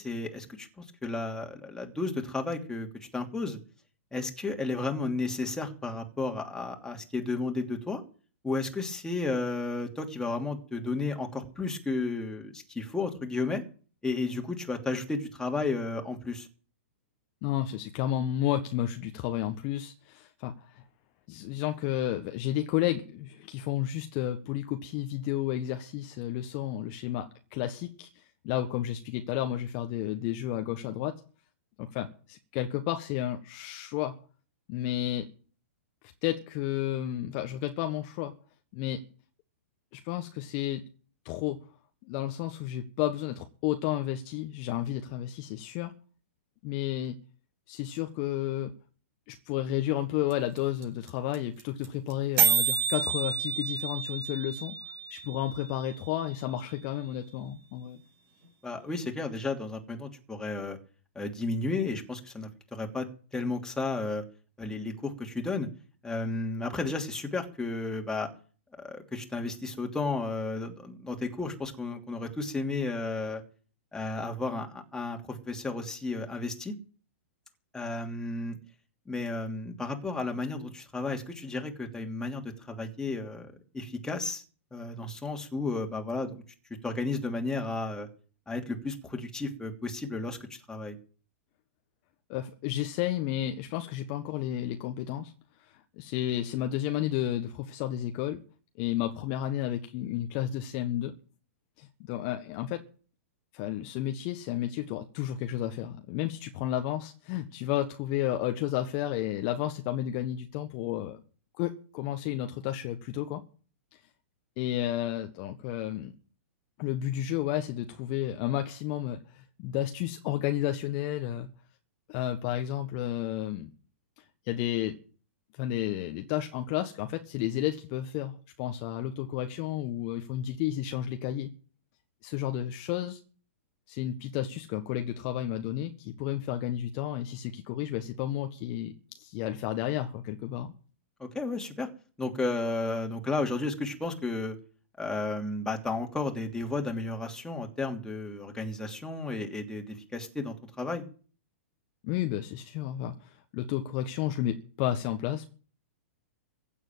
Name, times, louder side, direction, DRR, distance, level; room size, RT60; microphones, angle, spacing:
voice 1, 0.0-2.9 3.1-3.6 4.1-8.0 8.4-13.6 14.0-16.5 58.6-60.8 61.1-63.1 63.3-64.2 64.6-65.7 66.0-68.3 68.8-73.4 73.9-76.7 77.7-78.6 79.1-84.4 84.7-86.4 86.8-88.1 88.5-91.0 141.2-141.9 142.2-144.6 145.0-151.0, left 3 dB, 10° left, 2 dB, 2.9 m, -33 dB
voice 2, 17.4-20.8 21.3-28.1 28.4-31.1 31.8-34.1 34.7-35.3 36.2-38.3 38.7-39.0 39.9-40.8 41.2-41.6 42.0-45.9 46.6-47.2 47.7-48.7 49.3-54.7 55.1-58.0 92.3-95.3 96.0-98.4 98.8-101.1 101.8-102.8 103.5-111.2 111.6-113.4 114.6-116.1 116.8-121.5 122.1-123.7 124.5-125.0 125.6-131.5 132.2-133.2 133.9-138.9 139.2-140.7 152.0-155.5, left 12 dB, 40° left, 6 dB, 1.4 m, -32 dB
sound 1, 50.3-50.4 50.6-50.7 50.8-51.1 51.3-51.4 51.6-51.8 52.1-52.2 52.4-56.3, right 6 dB, 40° right, 5.3 m, -29 dB
16.0 x 7.3 x 9.0 m, 0.40 s
figure-of-eight pair, 110°, 7 cm